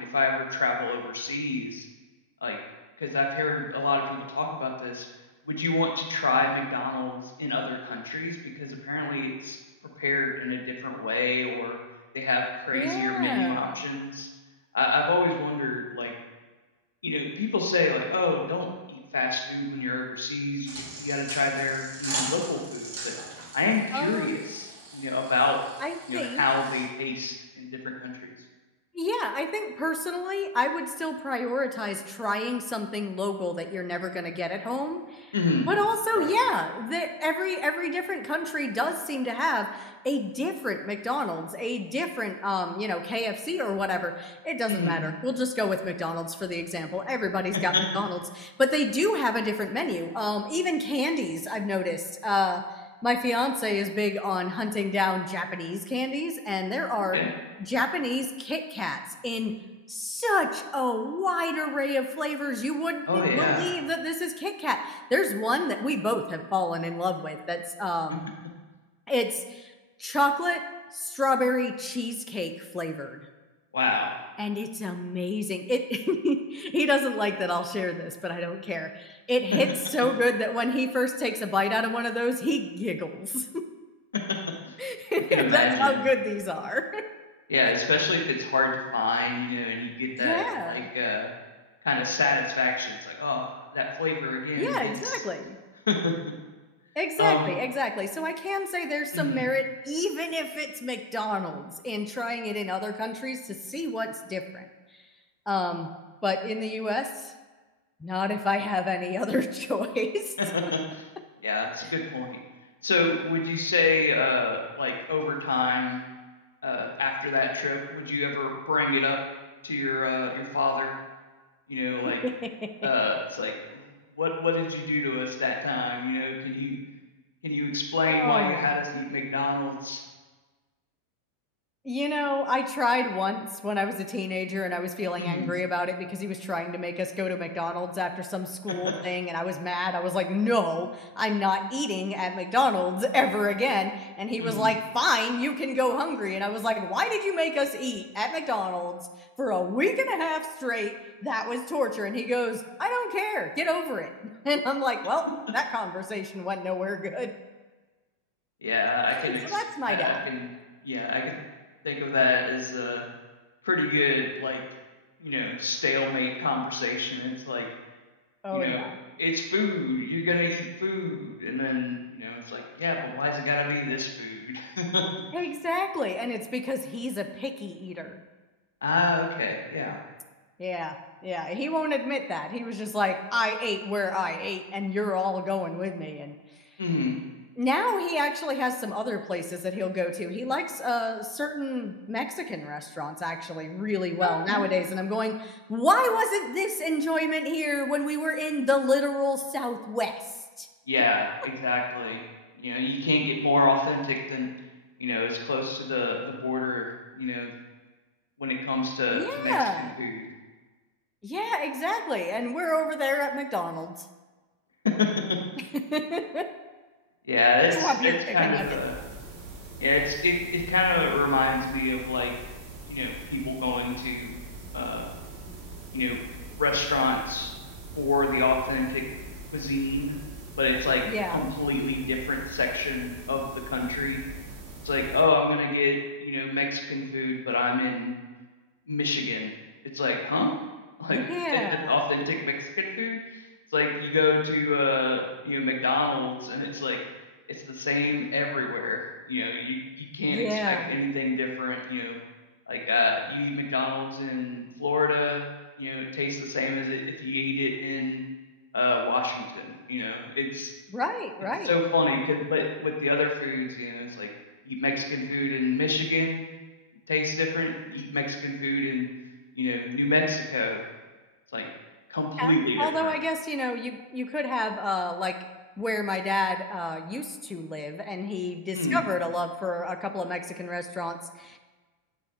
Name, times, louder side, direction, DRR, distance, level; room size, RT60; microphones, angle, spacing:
voice 1, 0.0-1.9 2.4-2.6 3.0-5.1 5.5-9.6 10.0-11.8 12.1-14.3 14.7-16.1 17.0-23.1 23.5-25.6 26.1-28.3 35.3-35.7 36.1-36.3 44.7-45.0 47.7-47.8 57.1-57.3 63.1-63.7 73.7-74.2 84.6-84.8 85.3-86.0 87.5-91.3 91.8-95.2 95.9-96.1 97.2-97.5 99.1-99.5 110.4-111.0 111.4-112.4 112.8-116.0 116.6-119.2 119.6-120.9 121.7-122.2 122.8-123.8 124.2-126.8 127.4-130.0 135.2-135.5 138.8-138.9 144.4-144.7 158.6-159.6 159.9-160.5 160.8-161.4 161.8-163.0 163.6-164.6 165.2-167.7 168.5-168.8 169.2-175.1 178.8-180.0 186.8-187.2 194.2-194.6 200.9-202.2 202.6-204.5 205.0-207.5 208.4-210.3 215.0-215.1 215.6-215.7 217.3-219.0 219.8-222.3 222.9-224.4 224.7-225.1 225.9-226.2 226.6-227.5 228.0-229.0 229.5-230.2 230.6-234.2 234.8-238.1 238.9-239.5 239.9-240.6 241.0-241.2 241.5-243.5 243.7-247.0 247.5-252.2 252.7-255.5 255.8-258.2 258.7-260.7 261.6-264.3 264.7-266.4 267.1-269.1 269.6-270.8 271.5-271.7 272.1-273.2 278.7-279.0, left 3 dB, 70° left, 4 dB, 0.7 m, -27 dB
voice 2, 12.7-13.8 23.9-24.4 25.8-26.4 28.9-35.3 35.7-57.2 57.7-59.5 59.9-68.3 69.1-69.7 70.0-70.6 70.9-73.2 74.4-83.6 84.8-87.1 90.2-90.9 94.6-95.6 97.0-104.7 105.5-105.9 106.2-107.3 108.0-110.3 122.0-122.7 128.1-128.7 131.8-149.0 149.4-150.9 151.2-154.1 154.4-155.3 155.5-157.3 159.2-160.2 168.4-169.0 175.3-178.2 180.6-181.0 181.2-186.4 187.6-200.2 200.6-200.7 209.1-209.9 211.2-213.9 215.9-216.5 217.7-218.7 231.1-231.4 241.1-241.9 250.3-250.9 260.9-261.7 272.4-275.4 275.8-281.6, left 2 dB, 10° left, 5 dB, 0.5 m, -29 dB
sound 1, 20.7-26.9, right 2 dB, 60° right, 1.6 m, -39 dB
sound 2, 218.6-235.2, right 2 dB, 45° right, 1.8 m, -42 dB
8.0 x 4.1 x 3.6 m, 1.2 s
figure-of-eight pair, 90°, 0 cm